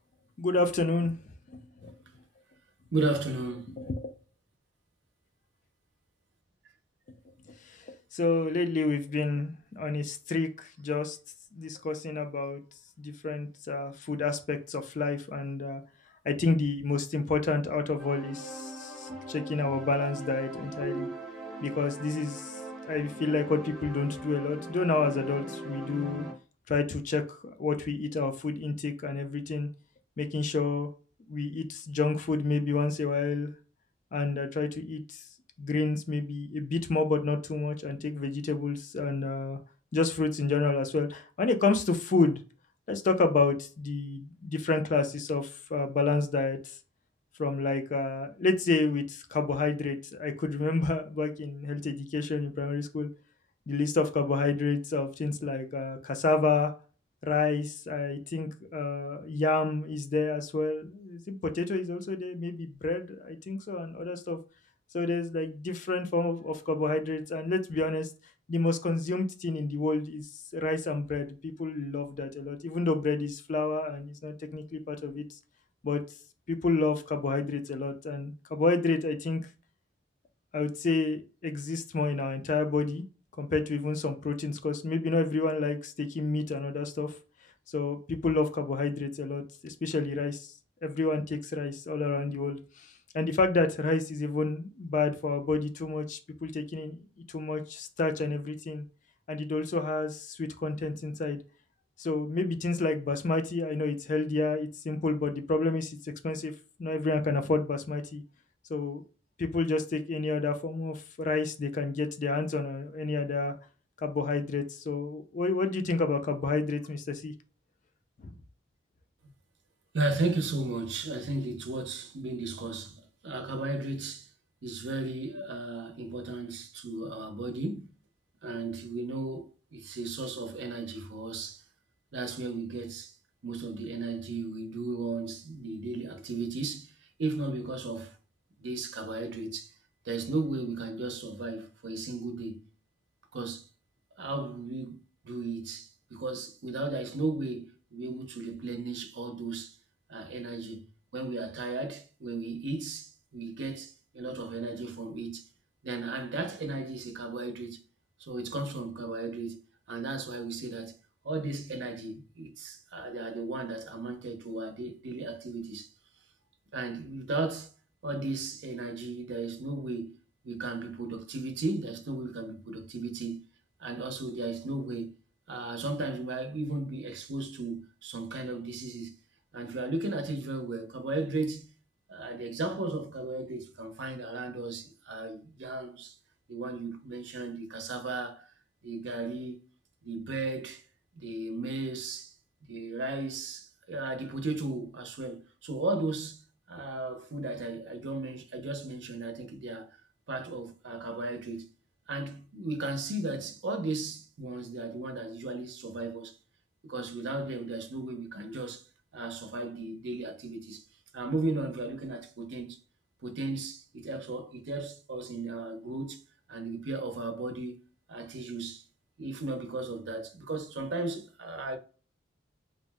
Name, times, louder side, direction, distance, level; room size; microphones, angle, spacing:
voice 1, 0.4-1.1 1.8-1.9 3.9-4.1 7.5-11.2 11.5-12.6 13.0-15.8 16.2-21.1 21.6-22.6 22.8-26.3 26.7-29.7 30.2-30.9 31.3-33.5 34.1-35.2 35.6-39.6 39.9-42.4 42.9-46.6 47.4-53.1 53.7-56.7 57.2-64.4 64.9-68.1 68.5-70.3 70.5-75.2 75.8-76.0 76.5-79.4 80.5-83.0 83.4-87.1 87.7-90.5 90.8-92.9 93.1-98.8 99.3-101.4 102.0-106.5 106.8-108.2 108.7-109.0 109.4-113.5 114.0-117.3 118.2-118.3, left 3 dB, 45° left, 0.4 m, -29 dB
voice 2, 2.9-3.8 119.9-124.3 124.6-127.9 128.4-131.6 132.1-133.1 133.4-136.9 137.2-138.2 138.6-139.7 140.0-142.6 143.3-143.7 144.2-149.8 150.1-150.8 151.1-155.5 155.8-157.8 158.2-159.6 159.9-160.9 161.2-165.9 166.7-167.7 168.0-170.1 170.4-173.4 173.8-175.1 175.5-179.1 179.5-181.7 182.1-186.2 186.5-188.5 188.8-189.6 190.0-190.8 191.2-192.3 192.7-199.9 200.3-201.7 202.1-206.4 206.8-208.8 209.1-210.8 211.1-212.8 213.2-216.2 216.5-217.8 218.1-218.8 219.2-221.8, right 2 dB, 75° right, 0.6 m, -35 dB
sound 1, 18.0-26.3, right 2 dB, ahead, 0.6 m, -40 dB
2.5 x 2.0 x 3.4 m
head